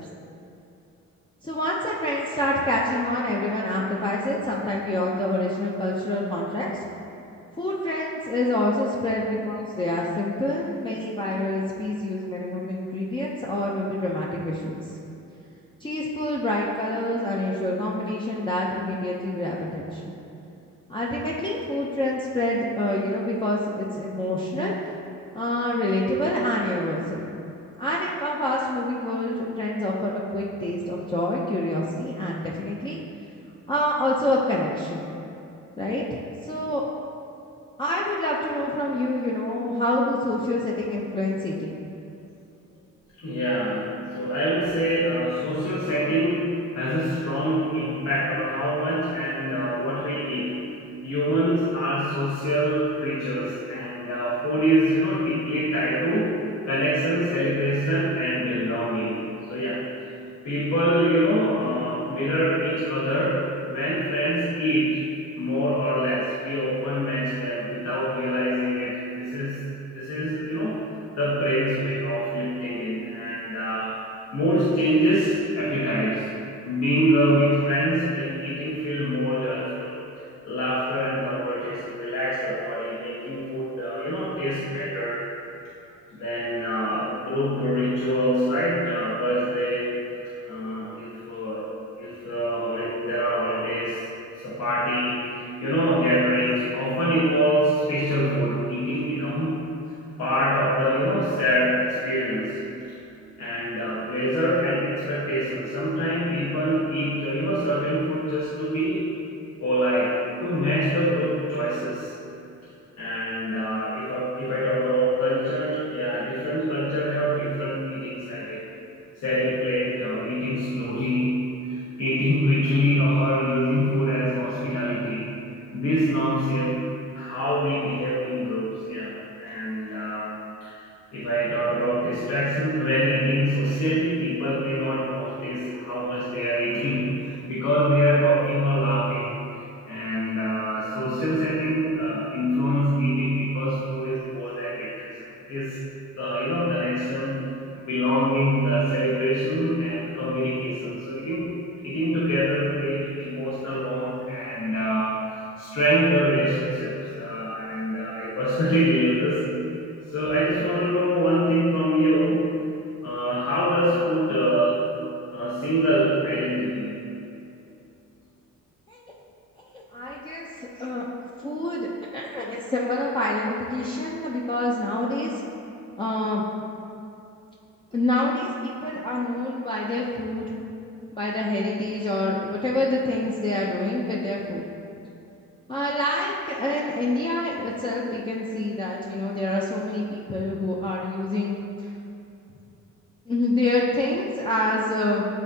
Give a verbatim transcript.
So once a trend starts catching on, everyone amplifies it, sometimes beyond the original cultural context. Food trends is also spread because they are simple. Many viral recipes use minimum ingredients or maybe dramatic visuals. Cheese pull, bright colors, unusual combination that immediately grab attention. Ultimately, food trends spread, uh, you know, because it's emotional, uh, relatable, and universal. And in our fast-moving world, trends offer a quick taste of joy, curiosity, and definitely uh, also a connection, right? So, I would love to know from you, you know, how do social setting influence eating? Yeah, so I would say uh, social setting has a strong impact on how much and uh, what we eat. Humans are social creatures, and uh, food is, you know, deeply tied to connection, celebration, and belonging. So yeah, people, you know, uh, mirror each other when friends eat more or less. We often match them without realizing it. This is this is you know the brain's way of lifting it, and uh, mood changes appetites. Being uh, with friends make eating feel more joyful. Laughter and conversation relax the body, making food uh, you know taste better. Then uh, group rituals, right? Uh, birthday, uh, if uh, if uh, holi- there are holidays, so party, you know, gatherings often involves special food. Eating become part of the you know shared experience, and uh, pressure and expectation. Sometimes people eat uh, you know certain food just to be polite, to match the group choices. And uh, if I, if I talk about culture, yeah, different culture have different eating habit. Sharing plate, uh, eating slowly, eating quickly, or using food as hospitality. These norms shape how we behave in groups. Yeah, and uh, if I talk about distraction when eating socially, people may not notice how much they are eating because they are talking or laughing. And uh, social setting uh, influence eating because food is more than nutrition. It is uh, you know connection, belonging, the celebration, and communication. So eating eating together create emotional bond and uh, strengthen the relationships. Uh, and uh, I personally believe this. So I just want to know one thing from you. Uh, how does food uh, uh, single identity? I guess uh, food is symbol of identification because nowadays, um, nowadays people are known by their food, by the heritage or whatever the things they are doing with their food. Uh, like in India itself, we can see that you know there are so many people who are using mm, their things as uh,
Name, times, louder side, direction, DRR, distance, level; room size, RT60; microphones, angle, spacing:
voice 1, 1.4-6.7 7.5-14.8 15.8-20.2 20.9-24.8 25.3-27.3 27.8-33.0 33.7-35.1 35.8-36.8 37.8-41.8 168.9-169.0 169.6-171.0 171.4-171.9 172.1-175.3 176.0-176.4 177.9-180.5 181.1-184.7 185.7-191.9 193.3-195.3, left 1 dB, 15° left, -4 dB, 0.4 m, -27 dB
voice 2, 43.2-50.7 51.0-56.4 56.6-59.2 59.5-59.9 60.4-63.4 63.7-65.0 65.4-69.6 69.9-70.8 71.1-73.9 74.3-76.2 76.6-85.2 86.1-89.9 90.4-91.7 92.0-94.0 94.3-99.7 100.2-102.6 103.4-109.0 109.6-110.1 110.4-112.1 113.0-118.6 119.2-125.3 125.7-126.8 127.1-130.3 130.6-130.7 131.1-139.3 139.8-145.8 146.2-147.5 147.9-151.6 151.8-159.4 160.1-162.5 163.0-164.8 165.3-167.0, equal, 65° left, -7 dB, 1.1 m, -25 dB
9.8 x 3.6 x 2.7 m, 2.7 s
cardioid pair, 145°, 30 cm